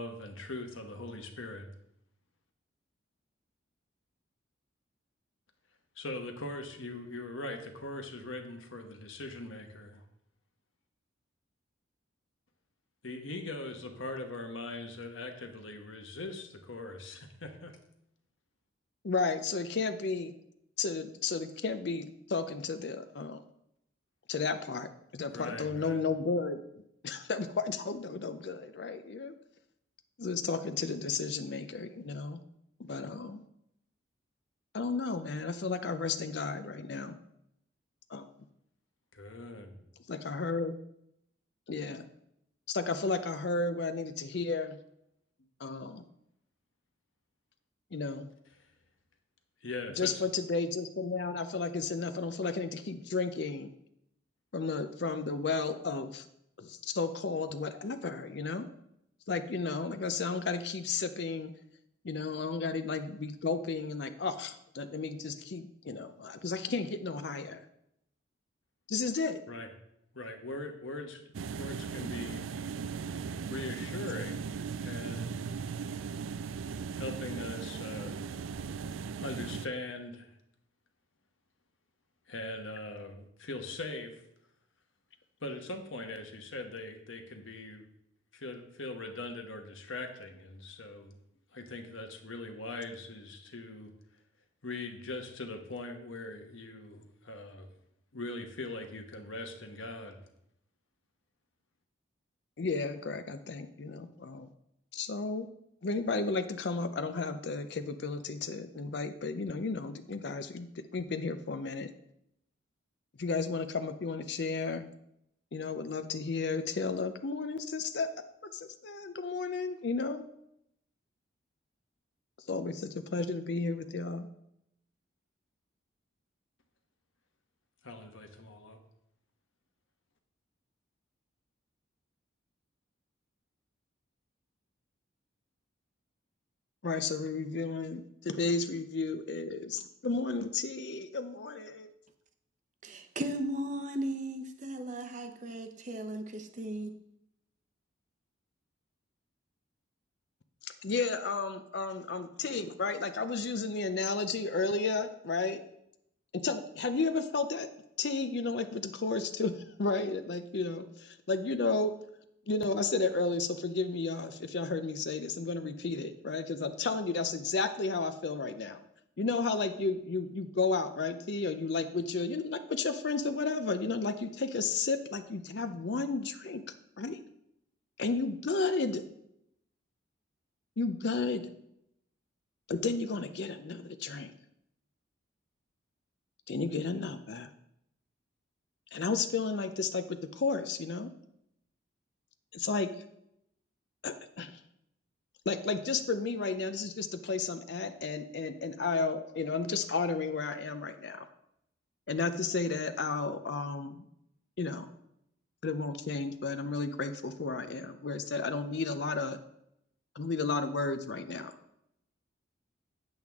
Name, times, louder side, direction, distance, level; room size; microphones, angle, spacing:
voice 1, 0.0-1.7 6.0-10.0 13.0-17.8 25.3-26.0 39.1-39.7 49.6-50.1 69.5-69.7 70.1-71.2 71.6-72.5 73.5-74.5 74.8-75.4 76.9-78.2 79.2-80.3 82.3-84.2 85.4-87.9 88.3-91.1 91.5-93.9 94.6-97.7 98.1-100.2 127.8-128.8, left 2 dB, 85° left, 1.2 m, -41 dB
voice 2, 19.0-20.3 20.8-23.4 24.3-26.6 27.0-29.3 30.2-32.4 32.8-33.4 34.7-37.2 38.1-38.3 40.1-40.7 41.7-42.1 42.7-44.8 45.6-46.0 47.9-48.3 50.0-53.7 54.5-56.3 56.6-58.7 59.3-61.5 62.0-67.6 68.9-69.4 102.6-104.5 104.9-105.5 105.8-111.9 113.2-114.9 115.5-118.1 118.4-120.2 122.5-124.3 136.8-141.9 150.6-155.6 156.3-157.7 158.0-161.9 162.5-168.8 169.2-176.6 177.0-177.2 178.0-179.0 180.8-181.5 182.7-184.3 186.5-187.5 188.9-191.1 192.5-192.9 194.0-194.6 195.5-201.3 202.1-204.0 204.6-204.9 205.6-209.4 210.2-211.5, left 4 dB, 60° left, 0.5 m, -33 dB
sound 1, 71.3-79.7, right 5 dB, 85° right, 0.4 m, -38 dB
voice 3, 142.8-147.0, right 1 dB, 40° right, 0.7 m, -36 dB
8.8 x 7.8 x 3.6 m
head